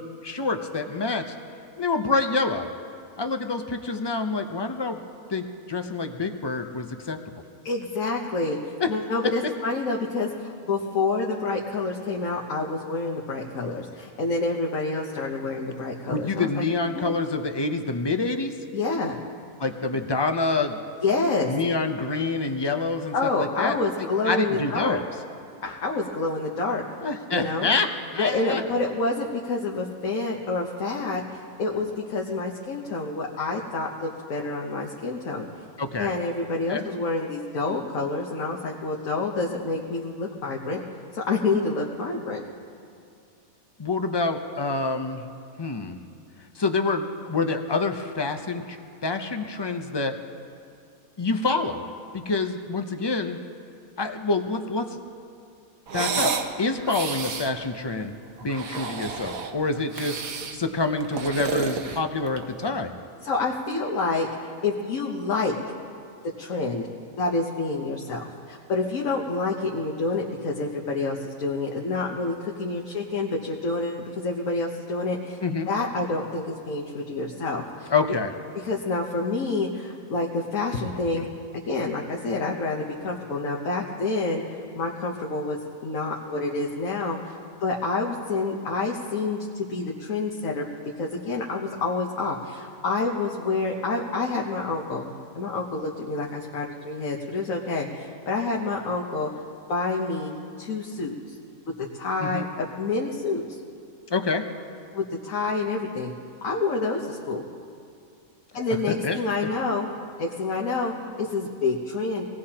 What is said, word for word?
shorts that matched. And they were bright yellow. I look at those pictures now, I'm like, why did I think dressing like Big Bird was acceptable? Exactly. No, but it's funny though, because before the bright colors came out, I was wearing the bright colors. And then everybody else started wearing the bright colors. Were you the neon like, colors of the eighties, the mid eighties? Yeah. Like the Madonna yes. neon green and yellows and oh, stuff like that? I was glowing I didn't in the do dark. Those. I was glow in the dark, you know? but, it, but it wasn't because of a fan or a fad. It was because of my skin tone, what I thought looked better on my skin tone. Okay. And everybody else was wearing these dull colors, and I was like, well, dull doesn't make me look vibrant, so I need to look vibrant. What about, um, hmm. So there were, were there other fashion, fashion trends that you followed? Because once again, I, well, let's, let's back up. Is following the fashion trend being true to yourself? Or is it just succumbing to whatever is popular at the time? So I feel like if you like the trend, that is being yourself. But if you don't like it and you're doing it because everybody else is doing it, and not really cooking your chicken, but you're doing it because everybody else is doing it, mm-hmm. that I don't think is being true to yourself. Okay. Because now for me, like the fashion thing, again, like I said, I'd rather be comfortable. Now back then, my comfortable was not what it is now. But I was in, I seemed to be the trendsetter because again, I was always off. I was wearing, I, I had my uncle, and my uncle looked at me like I sprouted three heads, but it was okay. But I had my uncle buy me two suits with the tie, mm-hmm. uh, men's suits. Okay. With the tie and everything. I wore those to school. And the next thing I know, next thing I know, it's this big trend.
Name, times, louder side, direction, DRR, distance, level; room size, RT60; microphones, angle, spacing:
voice 1, 0.0-1.3 1.8-2.7 3.2-5.0 5.3-7.2 8.8-8.9 16.1-18.6 19.6-20.8 21.5-23.8 24.3-25.0 27.0-28.6 35.8-36.1 36.7-36.8 43.8-45.2 45.6-46.0 46.6-48.8 49.0-50.2 51.2-51.8 52.1-53.4 54.0-55.0 55.9-58.1 58.4-62.9 75.4-75.7 77.9-78.3 81.1-81.2 102.2-102.4 104.1-104.5 108.5-109.2, left 3 dB, 40° left, 6 dB, 0.3 m, -27 dB
voice 2, 7.6-16.6 16.9-17.1 18.7-19.2 21.0-21.5 23.1-25.0 25.6-26.8 27.3-27.7 28.2-35.5 36.0-40.8 41.1-42.4 63.2-65.5 66.4-66.9 67.2-68.2 68.5-75.4 75.7-77.9 78.6-81.3 81.5-84.4 84.7-90.6 91.0-95.0 95.3-99.3 99.7-101.3 101.8-103.4 104.9-106.1 106.4-107.4 108.5-109.9 110.2-112.3, left 3 dB, 65° left, -1 dB, 1.4 m, -28 dB
sound 1, 55.9-56.5 56.8-57.5 58.4-59.5 59.9-60.6 61.0-62.5, right 5 dB, 75° right, 1.4 m, -30 dB
23.5 x 18.5 x 2.9 m, 2.4 s
omnidirectional pair, 1.5 m